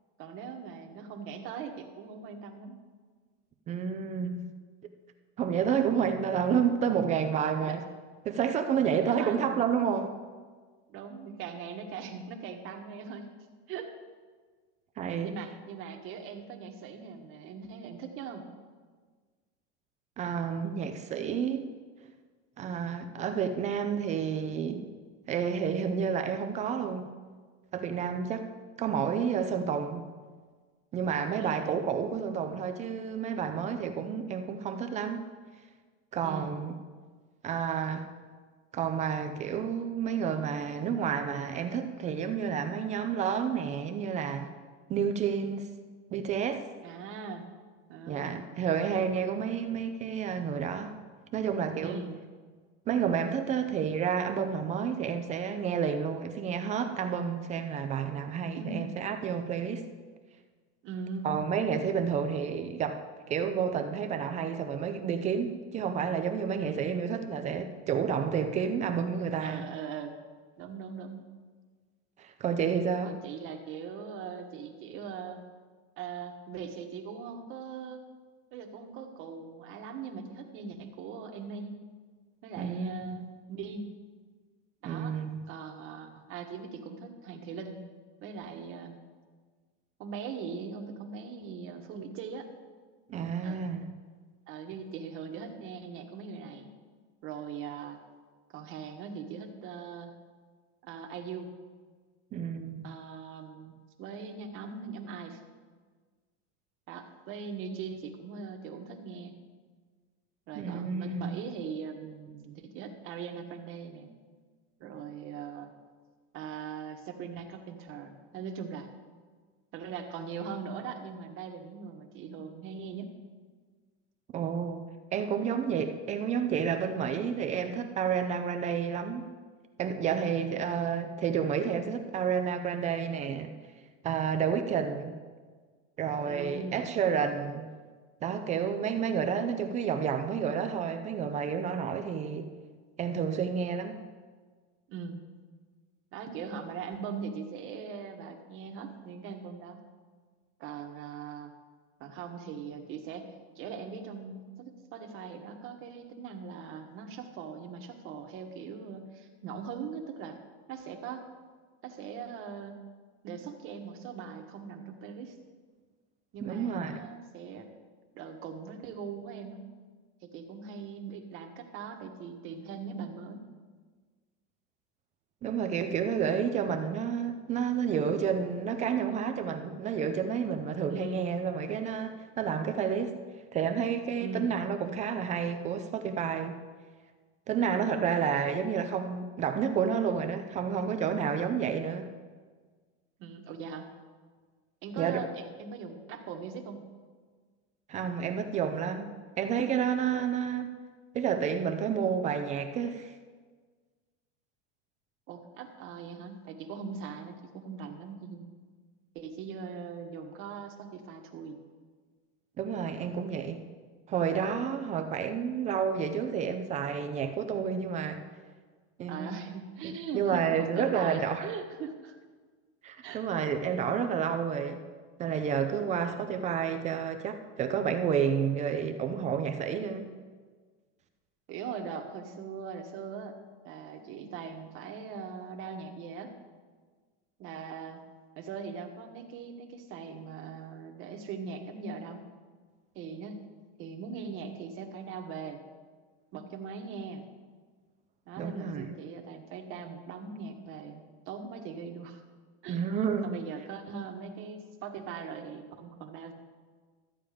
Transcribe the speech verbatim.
Còn nếu mà nó không nhảy tới thì chị cũng không quan tâm lắm. Ừm, không nhảy tới cũng quan tâm lắm, tới một ngàn bài mà thì xác suất của nó nhảy tới cũng thấp lắm đúng không? Đúng, càng ngày nó càng nó càng tăng em ơi. nhưng Hay. mà nhưng mà kiểu em có nhạc sĩ nào mà em thấy là em thích nhất không? À, nhạc sĩ à, ở Việt Nam thì, thì thì hình như là em không có luôn. Ở Việt Nam chắc có mỗi ờ, Sơn Tùng, nhưng mà mấy bài cũ À. cũ của Sơn Tùng thôi, chứ mấy bài mới thì cũng em cũng không thích lắm. Ừ. Còn à, còn mà kiểu mấy người mà nước ngoài mà em thích thì giống như là mấy nhóm lớn nè, giống như là New Jeans, bê tê ét. À. Dạ, À. thường em hay nghe của mấy mấy cái ờ, người đó. Nói chung là kiểu Ừ. mấy người mà em thích á, thì ra album nào mới thì em sẽ nghe liền luôn, em sẽ nghe hết album xem là bài nào hay thì em sẽ add vô playlist. Ừ. Còn mấy nghệ sĩ bình thường thì gặp kiểu vô tình thấy bài nào hay xong rồi mới đi kiếm, chứ không phải là giống như mấy nghệ sĩ em yêu thích là sẽ chủ động tìm kiếm album của người ta. Ờ ờ ờ. Đúng đúng đúng. Còn chị thì sao? Còn chị là kiểu ờ, chị kiểu ờ, ờ, Việt thì chị cũng không có, bây giờ cũng không có cùng ai lắm, nhưng mà chị thích nghe nhạc của Amy với lại Ừ. uh, Min đó. Ừ. Còn ờ, à chị với chị cũng thích Hoàng Thùy Linh với lại ờ, con bé gì không biết, con bé gì ờ, Phương Mỹ Chi á. ờ À. ờ chứ chị thì thường chị thích nghe nhạc của mấy người này. Rồi ờ, còn Hàn á thì chị thích uh, uh, ai diu, Ừ. ờ, với nhóm nhóm i vê đó, với New Jeans chị cũng ờ, chị cũng thích nghe. Rồi còn bên Ừ. Mỹ thì ừm, thì chị thích Ariana Grande nè, rồi ờ, ờ, Sabrina Carpenter. Nói chung là thật ra là còn nhiều hơn nữa đó, nhưng mà đây là những người mà chị thường hay nghe nhất. Ồ, em cũng giống vậy, em cũng giống chị là bên Mỹ thì em thích Ariana Grande lắm. Em dạ thì ờ, thị trường Mỹ thì em sẽ thích Ariana Grande nè, ờ, The Weeknd, rồi Ed Ừ. Sheeran. Đó kiểu mấy mấy người đó, nói chung cứ vòng vòng mấy người đó thôi, mấy người mà kiểu nổi nổi thì em thường xuyên nghe lắm. Ừ. Đó, kiểu họ mà ra album thì chị sẽ vào nghe hết những cái album đó. Còn ờ, còn không thì chị sẽ, chỉ là em biết trong Spotify thì nó có cái tính năng là nó shuffle, nhưng mà shuffle theo kiểu ờ, ngẫu hứng á, tức là nó sẽ có, nó sẽ ờ, đề xuất cho em một số bài không nằm trong playlist, nhưng Đúng mà rồi. nó sẽ đợi cùng với cái gu của em á. Thì chị cũng hay đi làm cách đó để chị tìm thêm mấy bài mới. Đúng rồi, kiểu kiểu nó gợi ý cho mình, nó nó nó dựa trên, nó cá nhân hóa cho mình, nó dựa trên mấy mình mà thường hay Ừ. nghe, xong rồi cái nó nó làm cái playlist. Thì em thấy cái tính Ừ. năng nó cũng khá là hay của Spotify. Tính năng nó thật ra là giống như là không độc nhất của nó luôn rồi đó, không không có chỗ nào giống vậy nữa. Ừ. Ồ dạ hả? Em Dạ có em, em có dùng Apple Music không? không, em ít dùng lắm, em thấy cái đó nó nó rất là tiện, mình phải mua bài nhạc á. Ồ, app ờ vậy hả? Tại chị cũng không xài nên chị cũng không rành lắm, chị chị chỉ ờ, dùng có Spotify thôi. Đúng rồi, em cũng vậy. Hồi đó, hồi khoảng lâu về trước thì em xài nhạc của tôi, nhưng mà Trời ơi. nhưng mà Một rất tượng là đài. đổi. Đúng rồi, em đổi rất là lâu rồi, nên là giờ cứ qua Spotify cho chắc, rồi có bản quyền rồi ủng hộ nhạc sĩ nữa. Kiểu hồi đợt hồi xưa hồi xưa á, là chị toàn phải uh, download nhạc về á, là hồi xưa thì đâu có mấy cái mấy cái sàn mà để stream nhạc giống giờ đâu. Thì nó, thì muốn nghe nhạc thì sẽ phải download về, bật cho máy nghe. Đó nên Đúng hồi xưa rồi. chị là toàn phải download một đống nhạc về, tốn quá chị ghi luôn. Còn bây giờ có ờ, mấy cái Spotify rồi thì không còn download.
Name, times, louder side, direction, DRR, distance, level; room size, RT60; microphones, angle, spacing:
voice 1, 0.2-2.7 7.6-7.8 8.8-9.6 10.9-13.3 13.7-13.9 15.2-18.5 31.4-31.8 36.2-36.6 46.8-47.4 47.9-48.5 51.8-52.2 58.6-58.9 60.8-61.4 66.6-66.9 69.4-70.2 70.6-71.2 73.0-75.4 76.0-78.0 78.5-81.8 82.4-83.8 84.8-85.2 85.5-87.8 88.2-89.0 90.0-92.5 93.4-93.6 94.5-96.7 97.2-98.0 98.5-100.1 100.8-101.5 102.8-103.7 104.0-105.4 106.9-109.3 110.5-114.1 114.8-115.7 116.3-118.9 119.7-123.1 130.5-130.7 136.2-136.9 144.9-145.2 146.1-149.8 150.6-151.5 152.0-160.4 160.7-161.3 161.8-162.9 163.2-165.4 166.3-167.7 168.1-169.7 170.2-173.4 180.8-181.2 184.2-184.5 187.7-188.2 193.2-193.9 194.8-196.9 205.3-208.4 209.1-211.6 219.1-222.1 223.0-223.3 226.0-226.3 231.5-233.4 233.6-236.3 237.4-238.0 238.4-242.2 242.9-243.4 243.8-245.6 246.3-247.2 248.3-252.2 252.6-252.8 253.2-256.3, right 6 dB, 35° right, 4 dB, 1.4 m, -40 dB
voice 2, 3.7-4.5 5.4-7.8 8.2-10.1 15.0-15.4 20.2-21.7 22.6-24.9 25.3-27.1 27.7-28.5 28.8-30.1 30.9-35.2 36.1-36.7 37.4-38.1 38.7-44.5 44.9-45.7 46.1-46.6 48.1-51.0 51.3-52.0 52.9-59.9 61.2-69.7 72.2-73.2 82.6-83.2 84.8-85.4 93.1-93.9 102.3-102.9 110.6-111.4 124.3-124.8 125.1-129.3 129.8-133.5 134.0-135.2 136.0-137.7 138.2-142.5 143.0-144.0 166.4-167.0 175.4-183.2 183.5-186.6 187.5-192.1 195.0-195.2 197.9-200.7 201.1-203.1 212.6-213.6 214.1-218.2 219.0-219.3 219.8-221.5 222.8-224.8 225.2-230.1 248.4-248.9 252.7-253.4, right 7 dB, 20° right, 8 dB, 0.5 m, -30 dB
13.5 x 8.7 x 5.0 m, 1.5 s
supercardioid pair, 150°, 35 cm